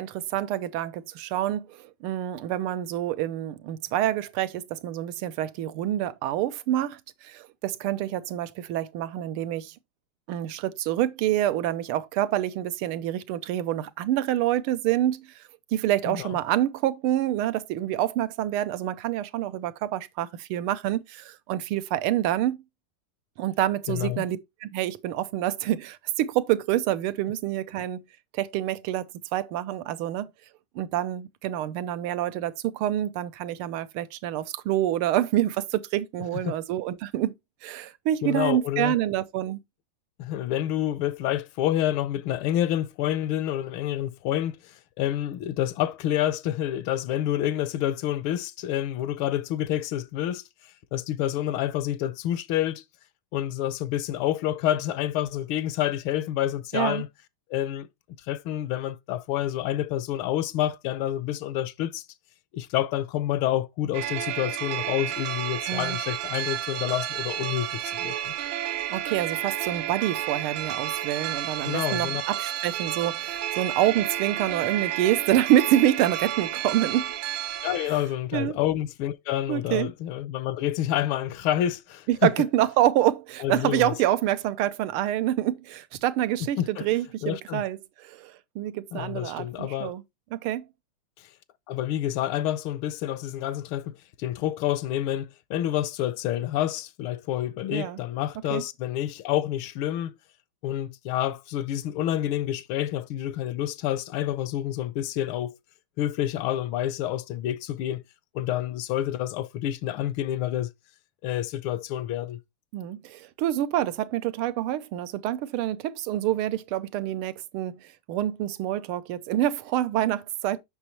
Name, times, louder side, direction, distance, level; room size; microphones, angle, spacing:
voice 1, 0.0-9.7 10.3-15.4 15.7-22.6 23.4-28.0 28.3-30.3 30.7-37.3 37.6-39.6 56.7-57.0 65.7-66.0 68.9-77.1 78.3-78.5 79.5-79.9 82.1-90.0 90.3-90.7 97.7-98.0 98.5-98.6 112.7-120.6, right 13 dB, 90° right, 1.5 m, -27 dB
voice 2, 16.1-16.4 23.9-24.3 36.5-36.6 38.2-39.0 40.2-52.8 53.3-57.1 57.5-57.9 58.3-62.0 62.5-68.3 71.6-72.2 77.6-82.3 83.4-83.9 86.6-86.9 87.2-87.6 88.9-89.9 91.2-91.3 91.7-100.1 100.6-105.6 106.0-108.0 108.3-110.7 111.2-112.4, left 12 dB, 75° left, 1.4 m, -28 dB
sound 1, 63.9-77.9, right 12 dB, 70° right, 1.3 m, -31 dB
8.1 x 6.1 x 2.9 m
omnidirectional pair, 2.4 m